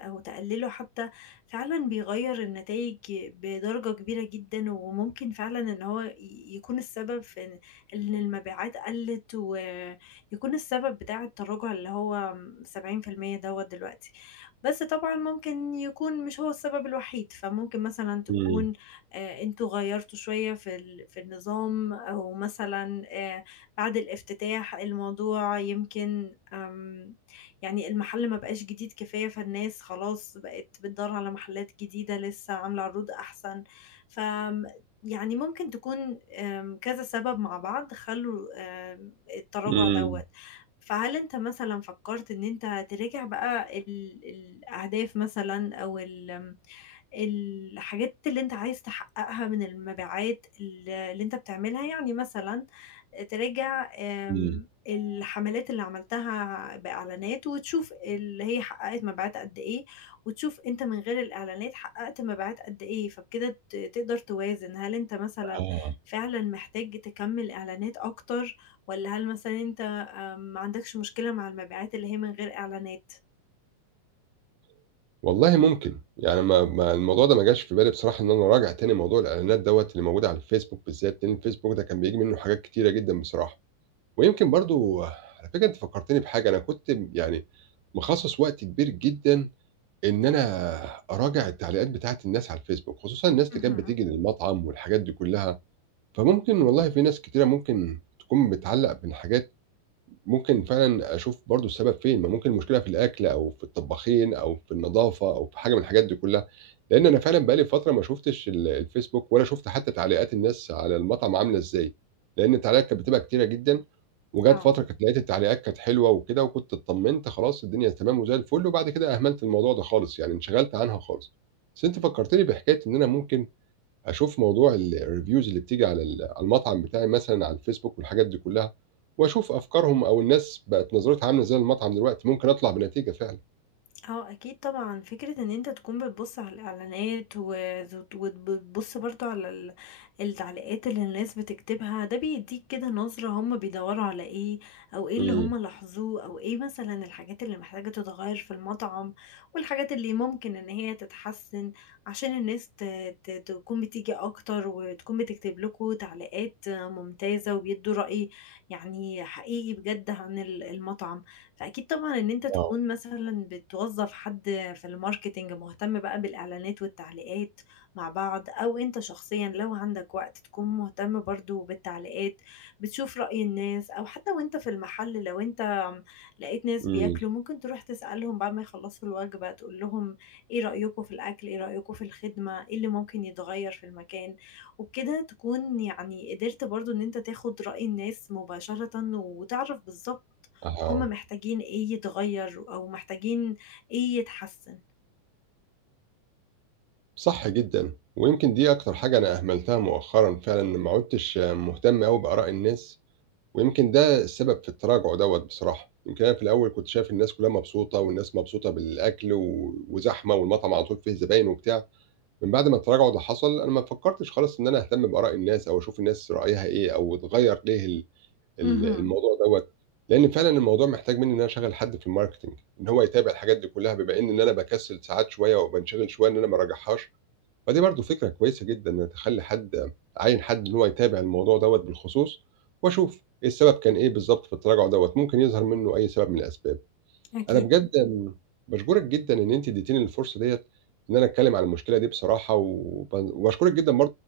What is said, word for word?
أو تقلّله حتى فعلًا بيغيّر النتايج بدرجة كبيرة جدًا، وممكن فعلًا إن هو ي يكون السبب في إن المبيعات قلّت، ويكون السبب بتاع التراجع اللي هو سبعين في المية دوّة دلوقتي. بس طبعًا ممكن يكون مش هو السبب الوحيد، فممكن مثلًا إمم. تكون آآ أنتم غيّرتوا شوية في ال في النظام، أو مثلًا آآ بعد الافتتاح الموضوع يمكن آمم يعني المحل ما بقاش جديد كفاية، فالناس خلاص بقت بتدوّر على محلات جديدة لسه عاملة عروض أحسن. فآمم يعني ممكن تكون آمم كذا سبب مع بعض خلّوا آمم التراجع إمم. دوّة. فهل أنت مثلًا فكّرت إن أنت تراجع بقى ال الأهداف مثلًا، أو ال آمم الحاجات اللي أنت عايز تحققها من المبيعات ال اللي أنت بتعملها؟ يعني مثلًا تراجع إمم. آمم الحملات اللي عملتها بإعلانات، وتشوف اللي هي حققت مبيعات قد إيه، وتشوف أنت من غير الإعلانات حققت مبيعات قد إيه، فبكده ت تقدر توازن. هل أنت مثلًا آه. فعلًا محتاج تكمّل إعلانات أكتر، والّا هل مثلًا أنت آآ ما عندكش مشكلة مع المبيعات اللي هي من غير إعلانات؟ والله ممكن، يعني ما ما الموضوع ده ما جاش في بالي بصراحة إن أنا أراجع تاني موضوع الإعلانات دوّة اللي موجود على الفيسبوك بالذات، لإن الفيسبوك ده كان بييجي منّه حاجات كتيرة جدًا بصراحة. ويمكن برضه على فكرة أنتِ فكّرتيني بحاجة، أنا كنت م يعني مخصّص وقت كبير جدًا إن أنا أراجع التعليقات بتاعة الناس على الفيسبوك، خصوصًا الناس اللي كانت اهم. بتيجي للمطعم والحاجات دي كلّها. فممكن والله في ناس كتيرة ممكن تكون بتعلّق من حاجات ممكن فعلًا أشوف برضه السبب فين، ما ممكن المشكلة في الأكل أو في الطباخين أو في النضافة أو في حاجة من الحاجات دي كلّها، لإن أنا فعلًا بقى لي فترة ما شُفتش ال الفيسبوك ولا شُفت حتى تعليقات الناس على المطعم عاملة إزاي، لإن التعليقات كانت بتبقى كتيرة جدًا، وجات آه. فترة كانت لقيت التعليقات كانت حلوة وكده وكنت اتطمنت خلاص الدنيا تمام وزي الفل، وبعد كده أهملت الموضوع ده خالص، يعني انشغلت عنها خالص. بس أنتِ فكّرتيني بحكاية إن أنا ممكن أشوف موضوع ال الreviews اللي بتيجي على ال على المطعم بتاعي مثلًا على الفيسبوك والحاجات دي كلّها، وأشوف أفكارهم أو الناس بقت نظرتها عاملة إزاي للمطعم دلوقتي، ممكن أطلع بنتيجة فعلًا. آه أكيد طبعًا، فكرة إن أنت تكون بتبُص على الإعلانات وت وبتبُص برضه على ال التعليقات اللي الناس بتكتبها، ده بيدّيك كده نظرة هُم بيدوّروا على إيه، أو إيه اللي إمم. هُم لاحظوه، أو إيه مثلًا الحاجات اللي محتاجة تتغيّر في المطعم، والحاجات اللي ممكن إن هي تتحسّن عشان الناس ت ت تكون بتيجي أكتر، وتكون بتكتب لكم تعليقات ممتازة، وبيدّوا رأي يعني حقيقي بجد عن ال المطعم. فأكيد طبعًا إن أنت آه. تكون مثلًا بتوظّف حد في الmarketing مهتم بقى بالإعلانات والتعليقات مع بعض، أو أنت شخصيًا لو عندك وقت تكون مهتم برضه بالتعليقات، بتشوف رأي الناس، أو حتى وأنت في المحل لو أنت لقيت ناس إمم. بياكلوا ممكن تروح تسألهم بعد ما يخلّصوا الوجبة، تقول لهم إيه رأيكم في الأكل، إيه رأيكم في الخدمة، إيه اللي ممكن يتغيّر في المكان، وبكده تكون يعني قدرت برضه إن أنت تاخد رأي الناس مباشرةً، وتعرف بالضبط هُم أها. محتاجين إيه يتغيّر، أو محتاجين إيه يتحسّن. صح جدًا، ويمكن دي أكتر حاجة أنا أهملتها مؤخرًا فعلًا، إن ما عُدتش مهتم أوي بآراء الناس، ويمكن ده السبب في التراجع دوّة بصراحة. يمكن أنا في الأول كنت شايف الناس كلّها مبسوطة والناس مبسوطة بالأكل و وزحمة والمطعم على طول فيه زباين وبتاع. من بعد ما التراجع ده حصل، أنا ما فكّرتش خالص إن أنا أهتم بآراء الناس أو أشوف الناس رأيها إيه أو اتغيّر ليه ال ال اهم. الموضوع دوّة، لإن فعلًا الموضوع محتاج منّي إن أنا أشغّل حد في الmarketing إن هو يتابع الحاجات دي كلّها، بما إن أنا باكسّل ساعات شوية وبانشغل شوية إن أنا ما أراجعهاش. فدي برضه فكرة كويسة جدًا إن تخلّي حد أعيّن حد إن هو يتابع الموضوع دوّة بالخصوص، وأشوف إيه السبب كان إيه بالضبط في التراجع دوّة، ممكن يظهر منّه أي سبب من الأسباب. أنا أكيد. بجد م باشكرِك جدًا إن أنتِ اديتيني الفرصة ديّة إن أنا أتكلّم عن المشكلة دي بصراحة، وب وباشكرِك جدًا برضه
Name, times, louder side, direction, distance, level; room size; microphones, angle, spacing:
voice 1, 0.0-73.2 93.5-94.0 114.5-114.7 134.0-190.2 190.9-194.8 218.6-219.1 237.3-237.7, left 8 dB, 70° left, 1.8 m, -33 dB
voice 2, 18.3-18.7 39.7-40.2 54.3-54.6 65.5-65.9 75.2-83.5 84.2-87.4 87.9-89.5 90.0-95.6 96.2-98.0 98.3-99.5 100.3-111.9 112.4-113.8 114.3-121.2 121.8-123.5 124.1-128.7 129.2-133.4 145.2-145.5 162.5-162.7 176.8-177.2 190.6-191.0 197.2-202.9 203.5-211.8 212.4-218.0 218.6-219.7 220.1-227.1 227.7-229.9 230.2-232.4 232.8-236.8 237.5-238.3 238.7-240.6 241.1-244.1, right 13 dB, 80° right, 2.1 m, -24 dB
5.0 x 2.2 x 4.2 m
omnidirectional pair, 3.7 m